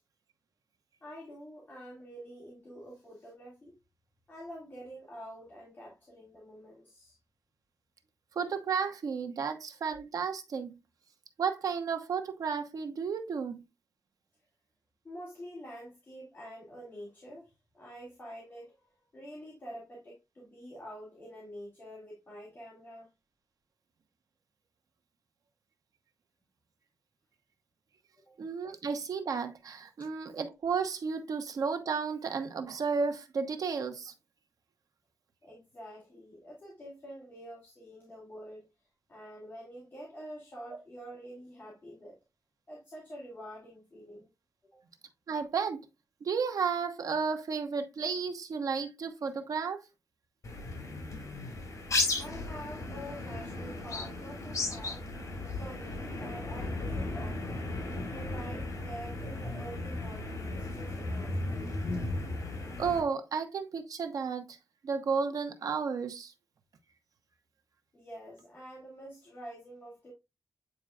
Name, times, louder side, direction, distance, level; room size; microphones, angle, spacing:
voice 1, 1.0-3.7 4.3-7.2 15.0-23.1 28.3-28.4 35.4-38.7 39.1-42.2 42.7-44.3 44.7-44.8 52.1-55.0 55.6-57.7 58.1-61.8 67.9-70.1, equal, 35° left, 2.5 m, -47 dB
voice 2, 8.3-10.8 11.4-13.6 28.4-34.1 45.3-45.9 46.2-49.8 62.8-64.6 64.8-66.3, right 5 dB, 90° right, 1.0 m, -33 dB
sound 1, 50.4-63.0, left 2 dB, 65° left, 3.0 m, -35 dB
9.0 x 4.3 x 2.4 m
wide cardioid pair, 145°, 6 cm